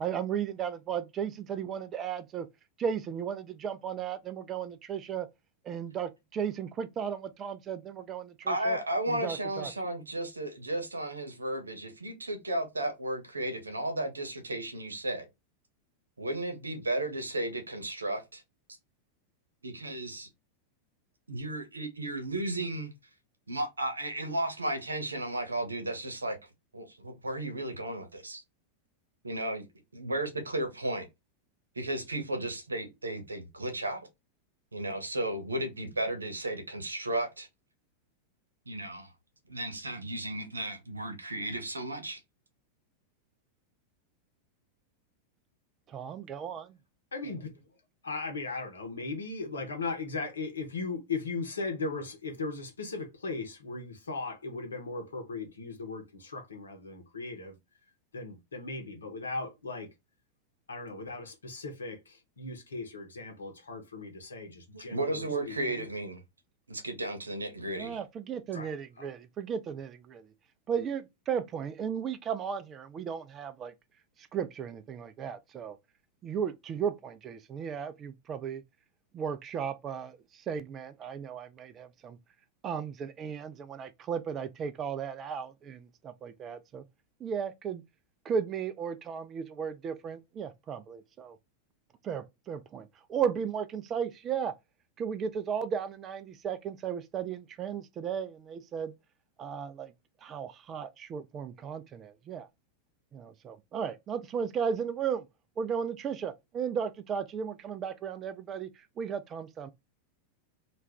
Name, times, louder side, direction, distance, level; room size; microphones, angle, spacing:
voice 1, 0.0-2.5 2.8-5.3 5.6-8.8 9.1-9.7 45.9-46.8 67.7-70.3 70.7-73.7 74.2-75.8 76.2-78.6 79.1-82.2 82.6-86.8 87.2-87.8 88.2-91.4 92.0-94.5 95.0-98.9 99.4-99.9 100.2-102.5 103.1-105.3 105.6-109.7, right 7 dB, 30° right, 0.4 m, -35 dB
voice 2, 8.5-15.3 16.2-18.4 19.6-20.3 21.3-22.9 23.5-26.4 26.7-28.4 29.2-29.7 29.9-31.1 31.7-34.0 34.7-37.5 38.7-39.1 39.5-42.2 64.7-66.2 66.7-67.9, right 1 dB, 75° right, 0.9 m, -34 dB
voice 3, 47.1-47.6 48.0-57.6 58.1-59.9 60.7-65.8 68.5-68.7 69.0-69.1, left 3 dB, 70° left, 0.8 m, -38 dB
2.4 x 2.2 x 3.4 m
figure-of-eight pair, 90°, 0 cm